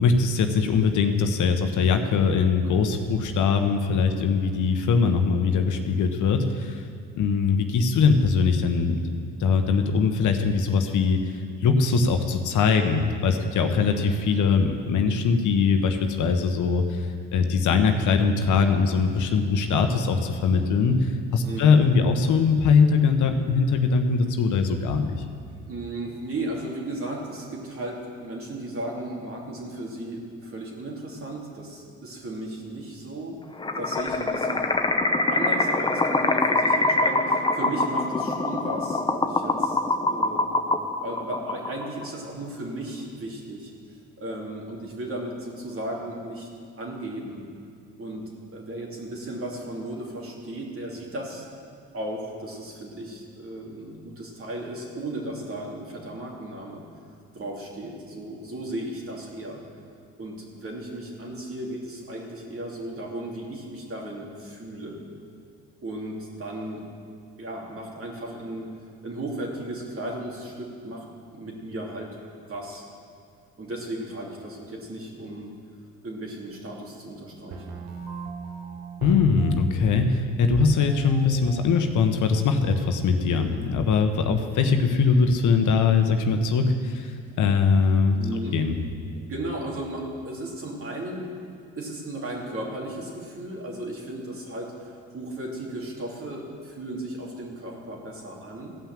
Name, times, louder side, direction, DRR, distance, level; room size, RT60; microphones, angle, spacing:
voice 1, 0.0-6.9 7.2-9.1 9.4-25.2 79.0-88.1 88.5-88.7, left 5 dB, 65° left, 6 dB, 1.1 m, -22 dB
voice 2, 25.7-33.4 33.8-34.7 35.3-39.8 40.1-40.5 41.0-43.7 44.2-46.5 46.8-47.4 48.0-51.5 51.9-56.8 57.3-59.6 60.2-65.0 65.8-66.8 67.3-68.7 69.0-71.0 71.3-72.1 72.4-72.9 73.6-75.5 76.0-77.7 83.4-83.6 88.1-88.6 89.1-91.3 91.8-98.8, right 1 dB, 40° right, -2 dB, 3.0 m, -35 dB
sound 1, 33.6-42.1, left 2 dB, 15° left, 0.9 m, -24 dB
sound 2, 77.5-83.5, right 7 dB, 80° right, 1.3 m, -37 dB
15.0 x 5.8 x 7.4 m, 2.2 s
supercardioid pair, 65°, 33 cm